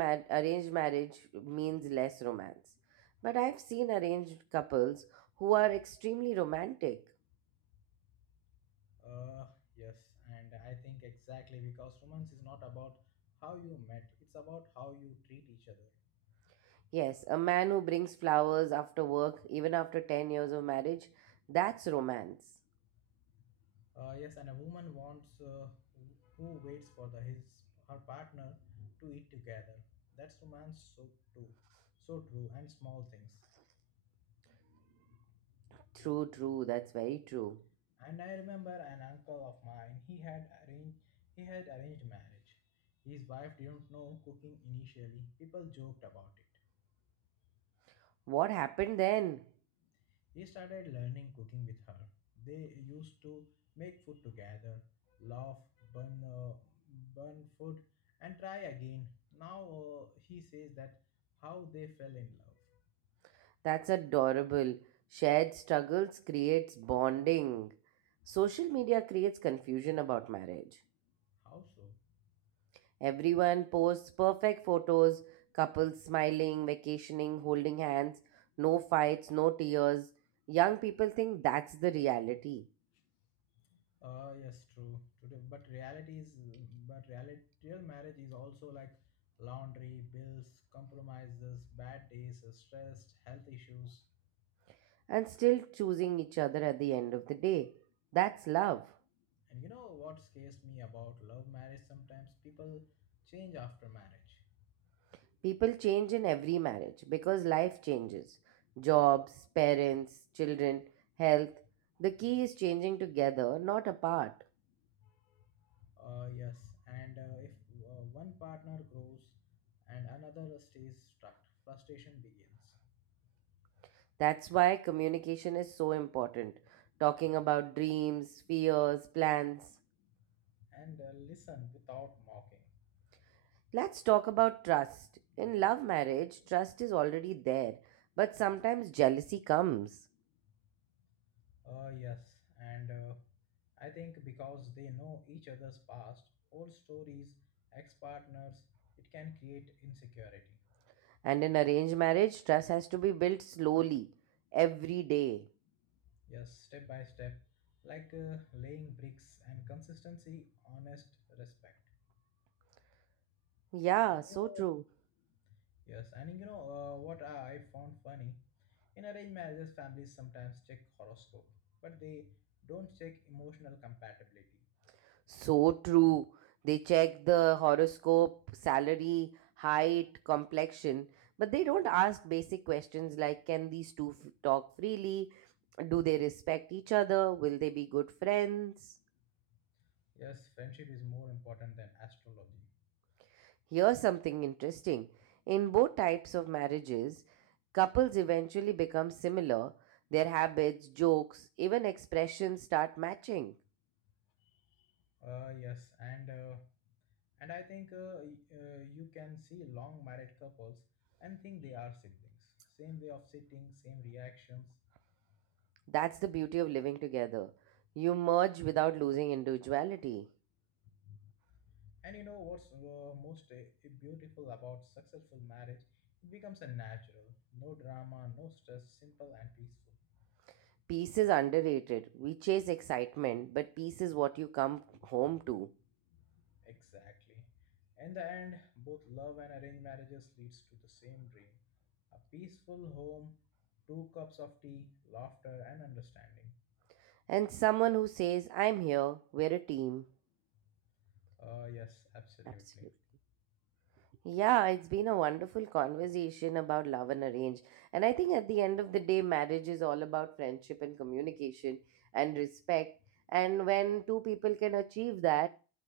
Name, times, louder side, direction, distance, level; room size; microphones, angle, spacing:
voice 1, 0.0-2.5 3.2-7.0 16.9-22.4 35.9-37.6 48.3-49.4 63.6-64.8 65.1-67.7 68.3-70.8 73.0-78.2 78.6-80.1 80.5-82.6 95.1-97.7 98.1-98.9 105.4-108.4 108.8-110.9 111.2-111.6 112.0-114.3 124.2-129.7 133.7-135.1 135.4-137.8 138.2-140.0 151.2-154.1 154.5-155.4 163.7-164.8 175.3-176.3 176.6-181.1 181.4-185.5 185.8-188.9 193.4-195.1 195.5-197.2 197.7-199.7 200.1-203.5 215.9-217.5 218.0-220.2 230.9-235.7 247.3-250.1 252.7-252.8 254.2-261.8 262.1-262.9 263.3-265.5, right 17 dB, 65° right, 0.6 m, -32 dB
voice 2, 9.0-12.9 13.4-15.9 23.9-29.8 30.1-31.5 32.0-33.4 36.0-36.1 38.0-41.0 41.4-42.6 43.0-46.3 50.3-52.1 52.4-53.5 53.8-54.8 55.1-57.8 58.2-60.9 61.4-62.8 71.4-72.0 83.7-88.9 89.4-94.0 99.5-102.8 103.2-104.4 115.0-119.3 119.9-121.3 121.7-122.7 130.7-132.7 141.6-143.2 143.8-146.2 146.5-147.3 147.7-148.6 149.0-150.6 156.3-157.4 157.8-161.0 161.3-161.7 164.1-164.7 165.9-168.4 169.0-171.4 171.8-172.3 172.6-174.5 190.2-192.7 204.4-204.9 205.2-206.7 207.4-210.8 211.2-214.7 221.1-221.2 222.0-225.8 226.2-229.8 236.6-237.5 238.0-241.5 242.1-243.3 243.9-246.5 251.4-252.9, left 10 dB, 75° left, 1.1 m, -48 dB
12.0 x 4.2 x 4.8 m
supercardioid pair, 90°, 46 cm